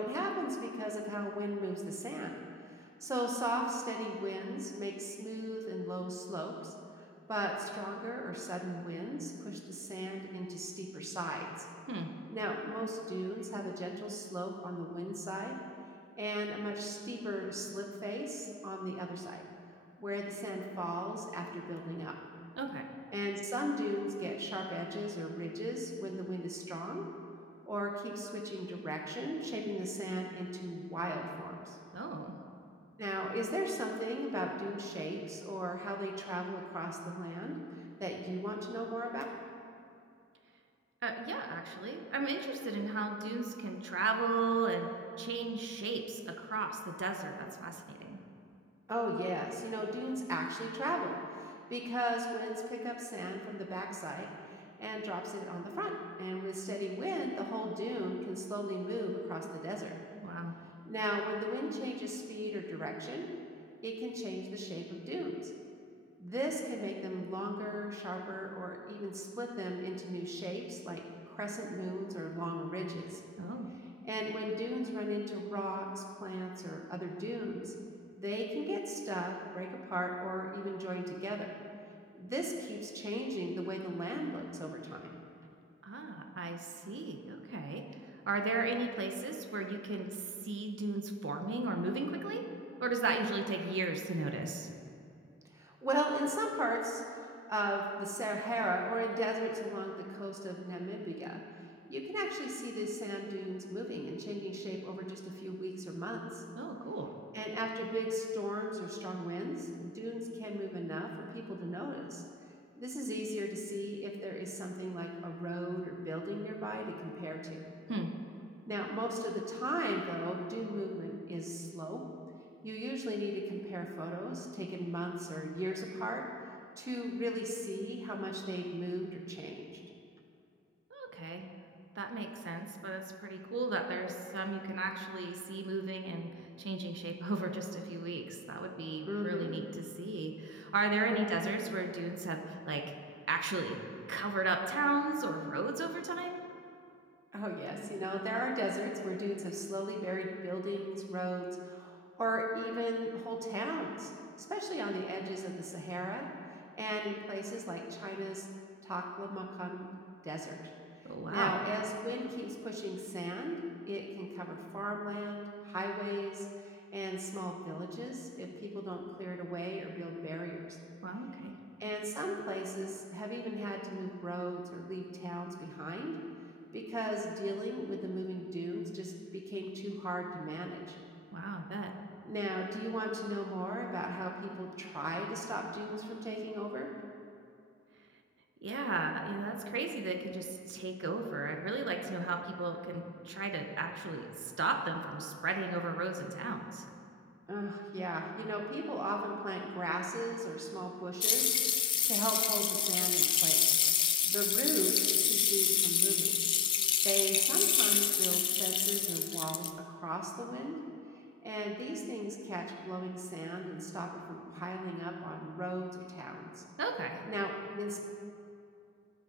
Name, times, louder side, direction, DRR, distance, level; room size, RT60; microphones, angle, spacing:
voice 1, 0.0-2.4 2.6-11.7 12.3-15.5 16.2-19.4 20.0-22.2 23.1-27.0 27.7-31.8 33.0-39.2 48.9-59.9 60.8-63.3 63.8-65.5 66.2-73.2 74.0-77.7 78.1-81.5 82.1-85.2 95.5-106.4 107.3-112.2 112.8-117.6 118.7-122.0 122.6-126.2 126.8-129.7 139.1-139.5 141.1-141.5 147.3-154.1 154.5-158.5 158.8-159.9 160.2-170.8 171.8-176.2 176.7-181.0 182.2-186.9 197.5-206.3 207.0-210.8 211.4-216.6 217.3-218.0, equal, 15° right, 1 dB, 1.0 m, -38 dB
voice 2, 31.9-32.4 41.0-44.9 45.2-48.2 60.2-60.5 73.4-73.7 85.8-92.4 92.8-94.7 106.5-107.1 117.9-118.1 130.9-131.5 131.9-142.8 143.3-143.8 144.1-146.4 161.1-161.5 171.0-171.5 181.3-182.0 188.6-196.9 216.8-217.3, right 3 dB, 80° right, 5 dB, 0.8 m, -36 dB
sound 1, 201.2-209.7, left 9 dB, 25° left, 0.3 m, -28 dB
16.5 x 6.0 x 4.0 m, 2.5 s
head